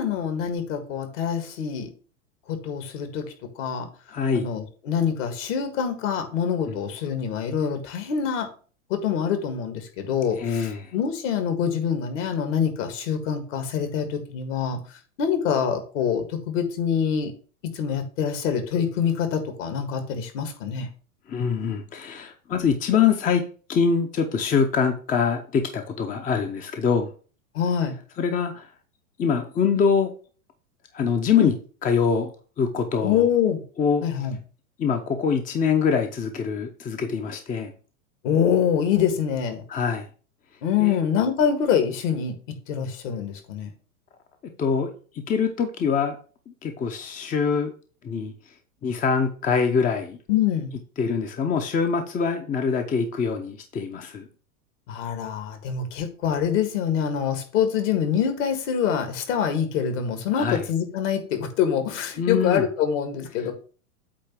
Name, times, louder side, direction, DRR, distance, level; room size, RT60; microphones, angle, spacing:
voice 1, 0.0-1.9 2.5-3.3 3.6-3.9 4.3-8.5 8.9-14.8 15.2-17.3 17.8-20.9 27.6-27.9 31.4-31.5 33.0-33.6 34.0-34.4 38.2-39.6 40.6-43.7 50.3-50.7 54.9-63.5, left 8 dB, 55° left, 7 dB, 1.9 m, -25 dB
voice 2, 4.1-4.5 6.7-6.8 10.4-10.9 21.3-23.4 23.7-27.1 28.2-28.7 29.2-30.1 30.9-31.5 31.8-32.3 32.6-33.3 33.8-34.1 34.8-37.7 39.7-40.1 40.8-41.0 44.6-46.2 46.5-47.7 48.0-48.3 48.8-50.2 51.0-54.3 60.3-60.6 62.2-62.7 63.3-63.5, left 6 dB, 20° left, 5 dB, 0.7 m, -24 dB
8.4 x 2.8 x 5.9 m, 0.38 s
hypercardioid pair, 110°, 44 cm